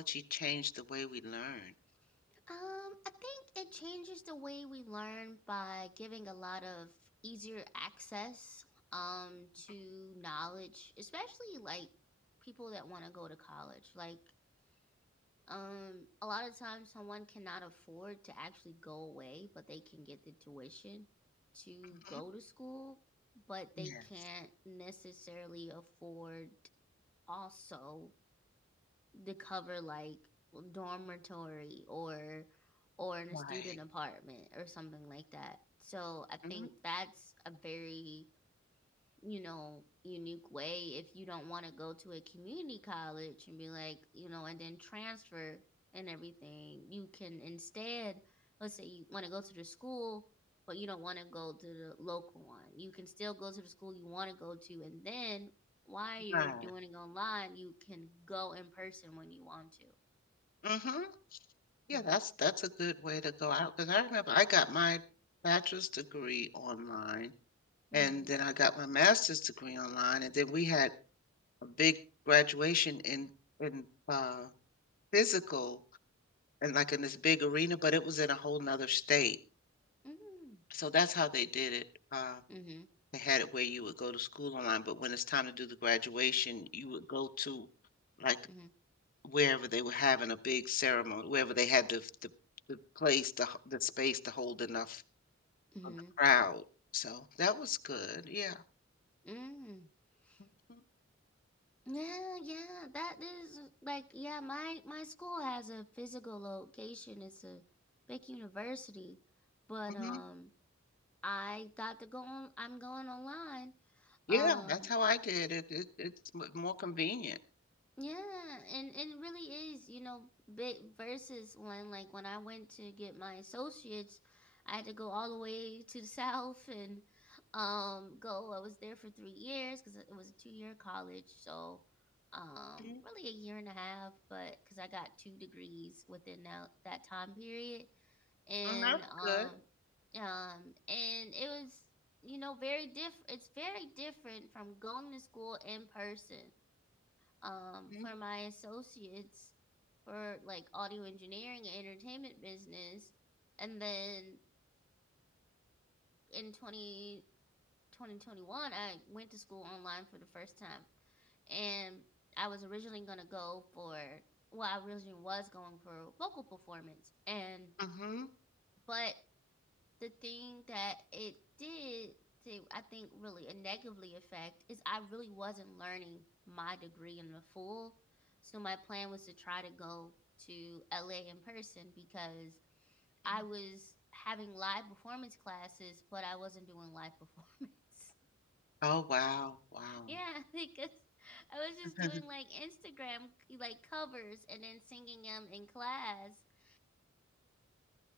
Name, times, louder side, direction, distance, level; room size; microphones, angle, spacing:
voice 1, 0.0-1.7 22.0-22.2 23.8-24.0 33.3-33.7 36.4-36.7 56.3-56.7 60.6-61.1 61.9-65.0 65.4-67.3 67.9-70.9 71.6-72.0 72.3-73.3 73.6-74.5 75.1-75.8 76.6-79.4 80.7-81.8 82.1-82.4 83.1-87.7 88.2-88.4 89.2-92.1 92.7-95.0 95.8-96.6 96.9-98.6 100.4-100.8 109.9-110.2 114.3-117.4 132.8-133.0 138.6-139.0 139.2-139.5 147.9-148.1 167.8-168.3 188.8-190.1 192.0-192.1, left 5 dB, 45° left, 0.9 m, -33 dB
voice 2, 2.5-7.0 7.2-11.9 12.4-14.2 15.5-21.1 21.5-23.0 23.5-26.5 27.3-28.1 29.1-30.2 30.5-32.5 33.0-38.3 39.2-45.6 45.9-48.2 48.6-50.2 50.7-55.5 55.9-59.9 61.9-62.2 67.9-68.3 80.0-80.6 82.5-82.9 88.5-88.7 95.7-96.1 99.2-99.9 100.2-100.5 101.9-107.6 108.1-109.2 109.7-110.5 111.2-114.9 118.0-131.8 132.3-138.2 138.5-139.6 140.1-141.8 142.2-146.5 147.4-149.5 150.1-153.1 153.6-154.4 156.3-157.2 157.9-160.8 161.1-162.0 162.4-164.2 164.5-167.0 167.3-167.7 168.9-169.2 170.0-172.1 172.4-177.9 178.4-187.7 188.0-188.1 189.8-190.9 191.2-196.8, left 1 dB, 5° left, 0.7 m, -47 dB
15.5 x 14.0 x 3.5 m
head